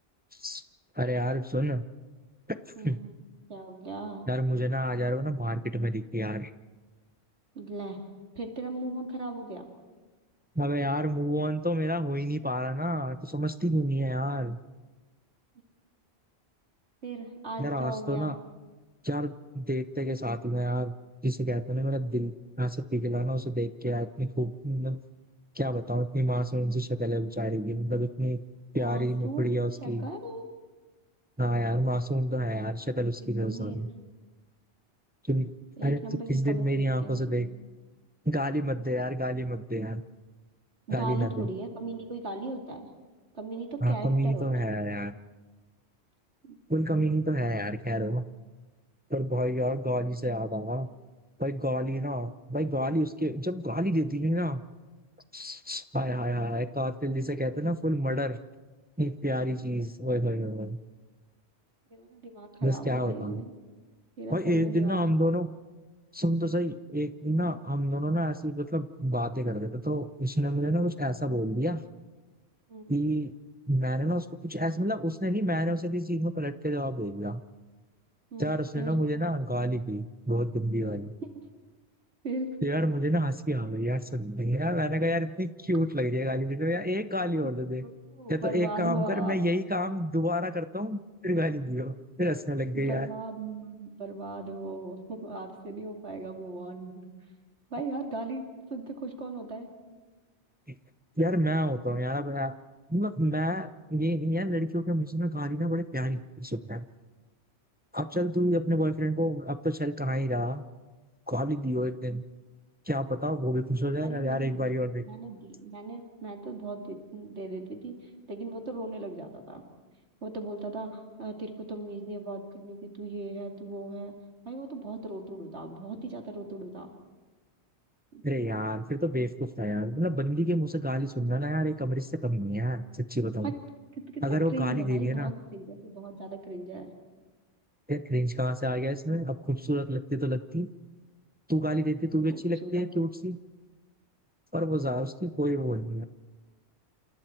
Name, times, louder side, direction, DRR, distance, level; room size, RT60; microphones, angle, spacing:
voice 1, 0.3-0.6 1.0-1.8 2.5-2.6 2.8-3.0 4.3-6.5 10.6-14.6 17.6-18.4 19.0-20.9 21.2-25.0 25.5-28.4 28.7-30.1 31.4-33.9 35.2-35.5 35.8-36.0 36.3-37.5 38.3-40.0 40.9-41.5 43.8-45.1 46.7-48.3 49.1-50.9 51.4-54.6 55.3-58.4 59.0-60.8 62.6-63.4 64.3-65.5 66.1-71.8 72.9-73.3 73.7-77.4 78.4-81.1 82.6-87.8 88.3-93.1 100.7-100.8 101.2-102.5 102.9-106.9 107.9-110.6 111.3-112.2 112.9-115.0 128.2-133.5 134.2-135.3 137.9-140.7 141.5-143.4 144.5-146.0, equal, 10° right, 11 dB, 0.6 m, -29 dB
voice 2, 2.8-3.1 3.5-4.2 7.5-8.0 8.3-9.7 17.0-18.3 28.7-29.5 29.8-30.5 33.2-33.9 35.8-37.5 40.9-42.9 43.3-44.5 46.4-46.6 61.9-63.5 64.2-65.0 72.7-72.9 78.3-79.0 82.2-82.6 87.4-87.5 87.8-89.4 92.7-97.1 97.7-99.7 114.0-119.6 120.2-124.1 124.4-126.9 128.1-128.2 133.4-133.5 134.0-136.9 142.3-142.7, right 2 dB, 85° right, 3 dB, 2.8 m, -38 dB
29.5 x 28.5 x 4.5 m, 1.3 s
omnidirectional pair, 1.1 m